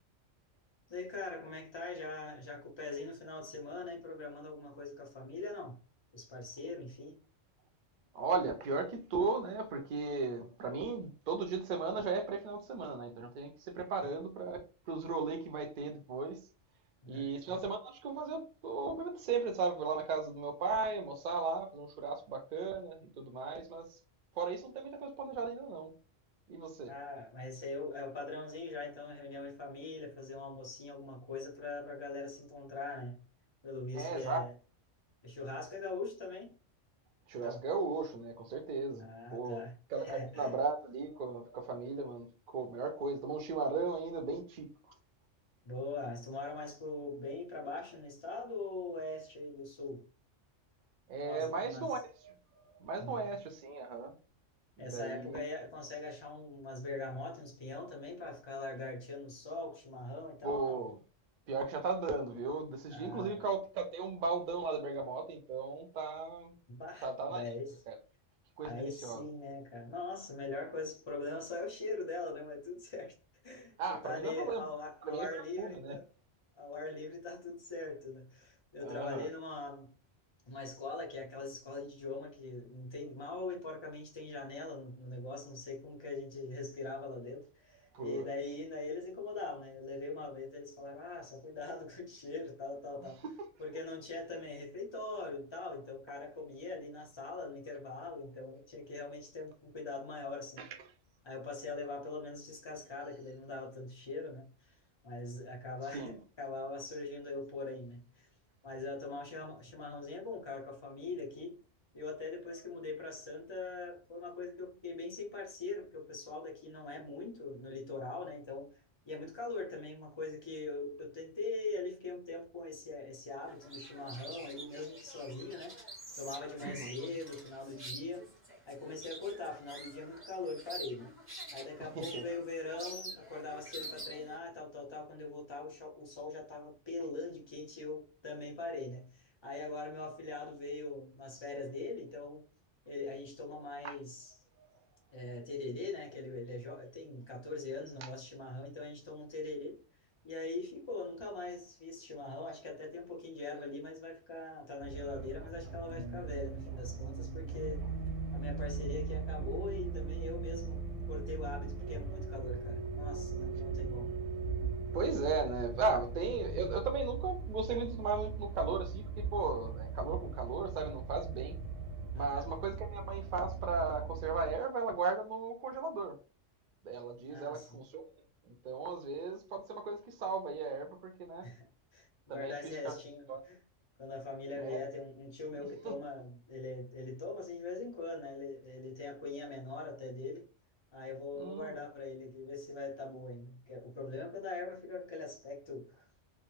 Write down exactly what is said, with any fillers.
Daí, cara, como é que tá? Já, já com o pezinho no final de semana, aí programando alguma coisa com a família, não? Os parceiros, enfim. Olha, pior que tô, né? Porque pra mim, todo dia de semana já é pré-final de semana, né? Então já tem que ir se preparando para os rolês que vai ter depois. E esse final de semana acho que eu vou fazer o mesmo de sempre, sabe? Vou lá na casa do meu pai, almoçar lá, fazer um churrasco bacana e tudo mais, mas fora isso não tem muita coisa planejada ainda não. E você? Ah, mas esse aí é o, é o padrãozinho já, então, reunião em família, fazer um almocinho, alguma coisa pra, pra galera se encontrar, né? Pelo visto É, que exato. é, é churrasco é gaúcho também. Churrasco gaúcho, né? Com certeza. Ah, Pô, tá. aquela carne na brasa ali com a, com a família, mano, ficou a melhor coisa. Tomar um chimarrão ainda, bem típico. Boa, mas tu mora mais pro bem pra baixo no estado ou oeste aí do sul? É Nossa, mais no mas oeste. Mais no hum, oeste, assim, aham. nessa época Daí, aí consegue achar um- umas bergamotas, uns peão também pra ficar lagarteando no sol, com chimarrão e tal, ou não? pô, pior que já tá dando, viu? Desses dias, inclusive, Ah, ca- catei um baldão lá da bergamota, então tá, tá, bah, tá na lista, mas cara. Que coisa aí deliciosa. sim, né, cara? Nossa, a melhor coisa, o problema só é o cheiro dela, né? Mas tudo certo. Se Ah, tá pra mim não é ali problema. ao, ar- Pra ao mim é ar livre, perfume, né? tá, ao ar livre tá tudo certo, né? Eu trabalhei Ah, numa uma escola que é aquelas escolas de idioma que não tem mal e porcamente tem janela no, no negócio, não sei como que a gente respirava lá dentro. E daí, putz. daí eles incomodavam, né? Eu levei uma vez, eles falaram, ah, só cuidado com o cheiro, tal, tal, tal. Porque não tinha também refeitório e tal, então o cara comia ali na sala, no intervalo, então tinha que realmente ter um cuidado maior, assim. Aí eu passei a levar pelo menos descascada, que daí não dava tanto cheiro, né? Mas acaba, Sim. acabava surgindo aí o porém, né? Mas eu tomar um chimarrão- chimarrãozinho é bom, cara, com a família aqui. Eu até depois que mudei para Santa, foi uma coisa que eu fiquei bem sem parceiro, porque o pessoal daqui não é muito no litoral, né? Então, e é muito calor também, uma coisa que eu, eu tentei, ali fiquei um tempo com esse, esse hábito do chimarrão, aí mesmo que sozinho, né? Tomava de manhã Uhum. cedo, no final do dia. Aí comecei a cortar, final do dia é muito calor, parei, né? Aí daqui a pouco veio o verão, acordava cedo para treinar, tal, tal, tal. Quando eu voltava, o sol, o sol já tava pelando de quente e eu também parei, né? Aí agora meu afilhado veio nas férias dele, então ele- a gente toma mais é, tererê, né? Que ele, ele é jo- tem catorze anos, não gosta de chimarrão, então a gente toma um tererê. E aí ficou, nunca mais fiz chimarrão, acho que até tem um pouquinho de erva ali, mas vai ficar, tá na geladeira, mas acho que ela vai ficar velha no fim das contas, porque a minha parceria aqui acabou e também eu mesmo cortei o hábito, porque é muito calor, cara. Nossa, não, não tem como. Pois é, né? Ah, tem. Eu, eu também nunca gostei muito de tomar muito no calor, assim, porque, pô, é calor com calor, sabe? Não faz bem. Mas uma Aham. coisa que a minha mãe faz pra conservar a erva, ela guarda no congelador. Ela diz Ah, ela que sim. funciona. Então, às vezes, pode ser uma coisa que salva aí a erva, porque, né? Também é Guardar esse difícil ficar sem restinho, né? estoque. Quando a família vier, É. tem um, um tio meu que toma, ele, ele toma assim de vez em quando, né? Ele, ele tem a cunhinha menor até dele, aí eu vou, vou Hum, guardar para ele aqui, ver se vai estar bom ainda. Porque o problema é quando a erva fica com aquele aspecto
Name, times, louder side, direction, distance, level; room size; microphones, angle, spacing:
voice 1, 0.9-5.8 6.1-7.2 17.0-17.6 26.9-33.2 33.6-34.5 35.2-36.6 37.4-37.6 38.9-39.8 40.0-40.6 45.6-50.1 51.2-51.9 53.0-53.4 54.8-60.9 62.9-63.4 66.7-67.7 68.7-73.1 73.4-76.0 76.6-79.9 80.5-93.2 93.6-100.7 101.2-104.7 105.0-108.3 108.6-111.6 111.9-128.3 128.7-131.1 131.5-142.4 142.9-144.3 145.1-149.8 150.2-157.9 158.3-164.2 172.1-172.4 177.3-177.8 181.4-183.6 184.0-190.5 190.9-196.1, left 3 dB, 40° left, 0.4 m, -42 dB
voice 2, 8.1-16.4 17.1-24.0 24.4-25.9 26.5-26.9 33.9-34.4 37.3-39.6 39.9-44.7 51.1-54.1 54.8-55.4 60.4-61.0 61.5-66.6 67.0-67.4 67.9-68.0 68.6-69.2 73.8-74.6 75.0-76.0 78.8-79.3 87.9-88.3 93.0-93.1 100.6-100.7 105.9-106.2 126.6-126.9 131.8-132.3 143.8-143.9 164.9-171.6 172.1-176.2 176.8-178.1 178.4-181.5 182.3-182.5 182.8-183.0 183.3-183.4 184.6-184.8 185.8-185.9 191.4-191.8, right 4 dB, 60° right, 0.5 m, -36 dB
sound 1, 123.5-134.4, right 1 dB, 15° right, 0.6 m, -48 dB
sound 2, 154.8-174.6, right 5 dB, 90° right, 0.9 m, -39 dB
2.2 x 2.0 x 2.9 m
omnidirectional pair, 1.3 m